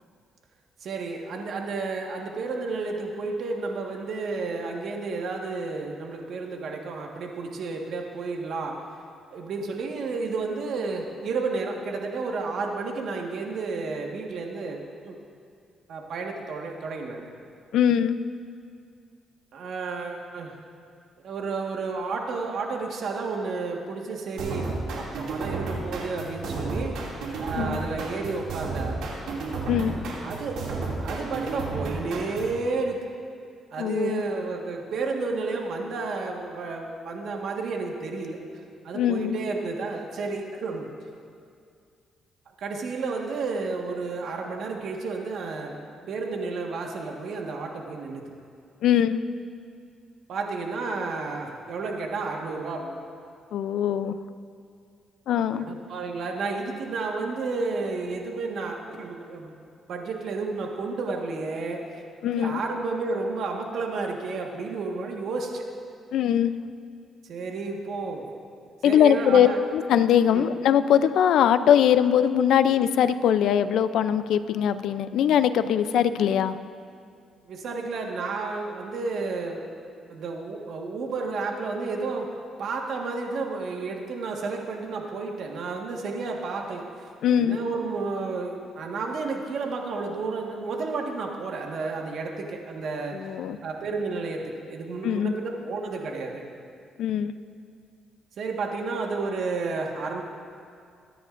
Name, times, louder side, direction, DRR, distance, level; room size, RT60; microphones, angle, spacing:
voice 1, 0.8-8.8 9.3-15.1 15.9-17.3 19.5-20.5 21.2-24.7 25.0-27.0 27.4-29.0 30.2-30.7 31.0-33.0 33.7-38.4 38.8-40.9 42.6-45.8 46.1-48.2 50.3-52.9 55.5-59.5 59.9-62.0 62.3-65.6 67.3-68.2 68.8-69.6 70.3-70.5 77.5-79.8 80.1-82.3 82.6-93.2 93.6-94.4 94.7-96.4 98.4-100.2, right 4 dB, 70° right, 1 dB, 1.5 m, -31 dB
voice 2, 17.7-18.2 27.6-27.8 29.7-29.9 33.8-34.2 38.9-39.4 48.8-49.2 53.5-54.2 55.3-55.6 62.2-62.6 66.1-66.5 68.8-76.6 87.2-87.6 93.1-93.6 95.0-95.3 97.0-97.3, left 9 dB, 80° left, 13 dB, 0.5 m, -21 dB
sound 1, 24.4-32.6, right 3 dB, 85° right, 2.5 m, -32 dB
23.0 x 10.0 x 2.6 m, 2.3 s
cardioid pair, 90°, 0 cm